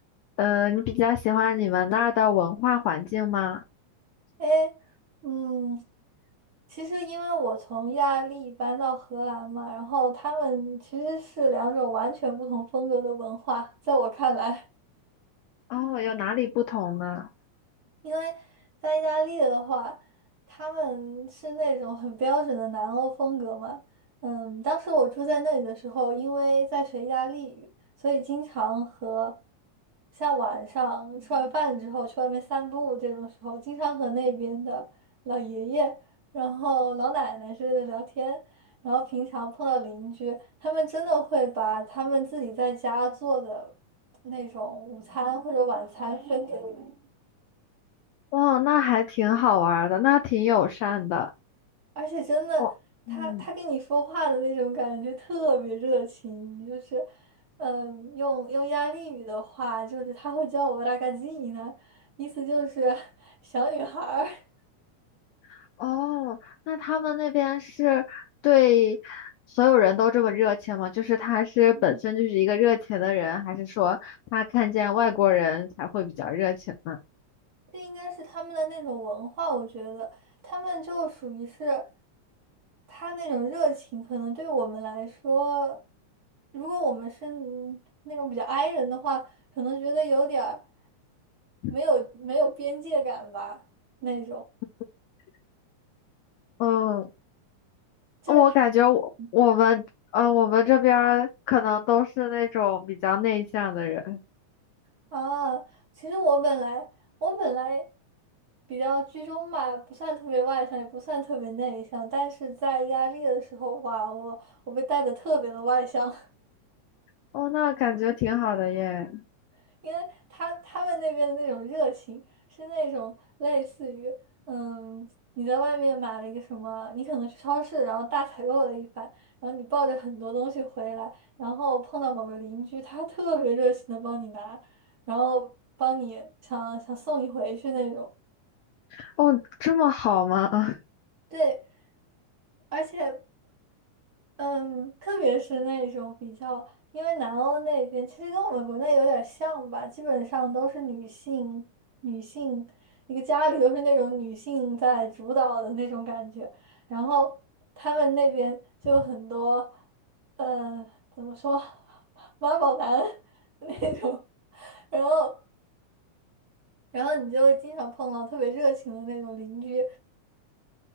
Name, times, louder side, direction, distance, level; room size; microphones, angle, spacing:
voice 1, 0.4-3.6 15.7-17.3 48.3-51.3 52.6-52.7 53.1-53.4 65.5-77.0 96.6-97.1 98.3-99.8 100.1-104.2 117.3-119.2 138.9-140.8, left 11 dB, 80° left, 1.5 m, -24 dB
voice 2, 4.4-4.7 5.2-5.8 6.7-14.6 18.0-18.4 18.8-20.0 20.5-23.8 24.2-27.6 28.0-29.3 30.2-34.9 35.3-36.0 36.3-38.4 38.8-43.7 44.2-46.9 51.9-52.7 53.1-57.1 57.6-61.7 62.2-64.4 71.9-72.0 77.7-80.1 80.4-81.9 82.9-85.8 86.5-87.8 88.0-89.3 89.6-90.6 91.7-93.6 94.0-94.4 98.2-98.4 105.1-105.6 106.0-106.9 107.2-107.8 108.7-114.4 114.7-116.2 119.8-122.2 122.6-123.1 123.4-124.1 124.5-125.1 125.4-129.1 129.4-131.1 131.4-134.6 135.1-135.5 135.8-138.1 141.3-141.6 142.7-143.2 144.4-151.6 152.0-152.7 153.1-156.5 156.9-157.4 157.8-158.6 158.8-159.8 160.4-160.9 161.2-163.2 163.6-164.2 164.5-165.4 166.9-170.0, right 3 dB, 50° right, 1.1 m, -28 dB
5.7 x 2.2 x 4.0 m
omnidirectional pair, 3.5 m